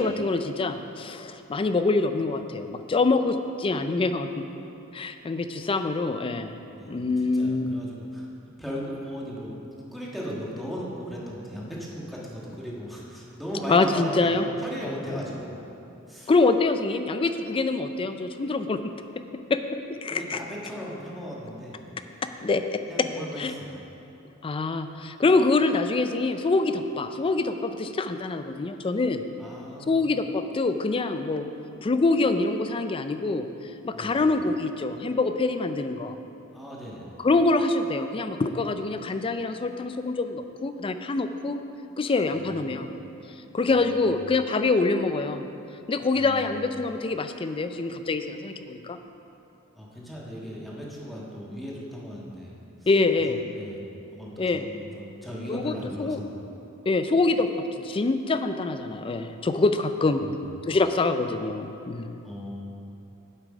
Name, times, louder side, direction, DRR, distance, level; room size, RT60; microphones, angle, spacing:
voice 1, 0.0-4.4 4.9-6.5 6.9-7.7 13.7-14.5 14.8-15.2 16.3-18.8 19.5-19.6 20.0-20.4 22.4-22.8 23.4-23.5 24.4-29.2 29.9-31.5 31.8-33.5 33.8-36.2 37.2-41.6 42.0-42.9 43.5-45.5 45.9-49.0 52.9-53.4 54.4-54.7 55.5-56.2 56.9-57.5 57.8-60.2 60.7-62.2, left 3 dB, 25° left, 9 dB, 0.4 m, -25 dB
voice 2, 6.7-8.3 8.6-15.6 16.1-16.3 20.1-21.8 22.9-23.7 29.4-30.0 33.9-34.2 36.5-37.1 42.3-42.8 43.7-44.1 46.1-46.6 49.7-52.6 53.3-53.8 54.1-56.3 60.2-60.5 62.2-62.7, equal, ahead, -5 dB, 1.4 m, -37 dB
8.1 x 7.5 x 5.0 m, 2.8 s
head